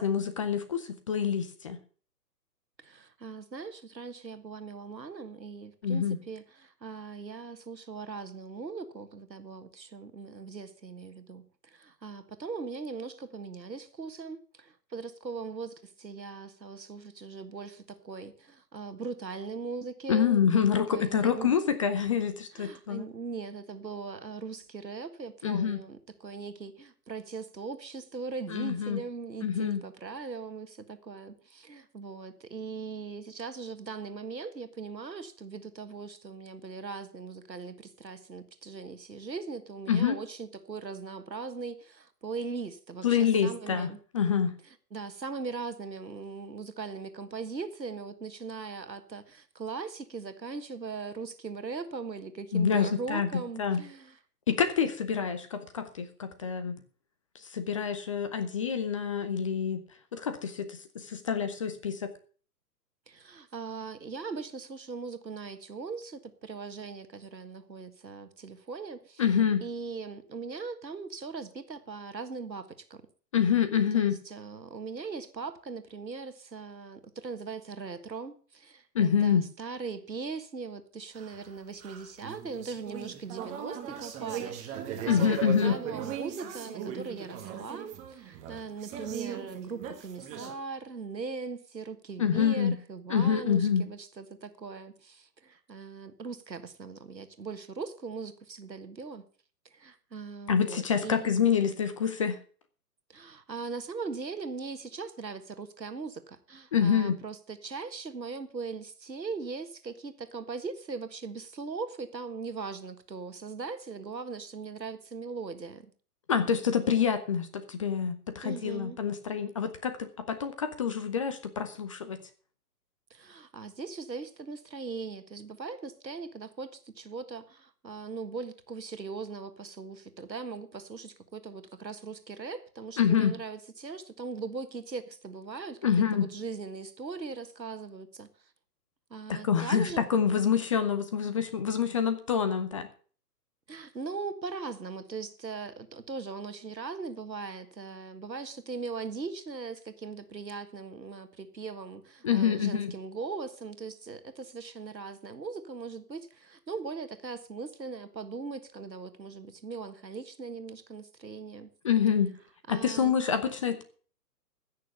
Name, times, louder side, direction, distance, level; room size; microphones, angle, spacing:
voice 1, 0.0-1.8 5.8-6.2 20.1-23.0 25.4-25.8 28.5-29.0 29.4-29.8 39.9-40.2 43.0-43.9 44.1-44.5 52.5-53.8 54.5-56.8 57.4-59.8 60.1-62.1 69.2-69.6 73.3-74.2 78.9-79.4 85.1-85.8 92.2-92.8 93.1-93.8 100.5-102.4 106.7-107.2 116.3-122.2 133.0-133.3 135.8-136.3 139.3-142.9 152.2-152.9 161.8-162.4 162.7-163.8, left 7 dB, 20° left, 0.7 m, -27 dB
voice 2, 2.8-21.5 22.5-44.0 44.9-54.2 63.1-69.2 69.6-73.0 73.9-85.3 85.6-99.2 99.7-101.3 103.1-115.9 118.4-119.0 123.1-138.3 139.1-140.1 143.7-161.7 162.7-163.1, right 4 dB, 80° right, 1.7 m, -40 dB
sound 1, 81.2-90.5, right 9 dB, 15° right, 1.3 m, -38 dB
15.0 x 6.6 x 6.8 m
figure-of-eight pair, 130°, 50 cm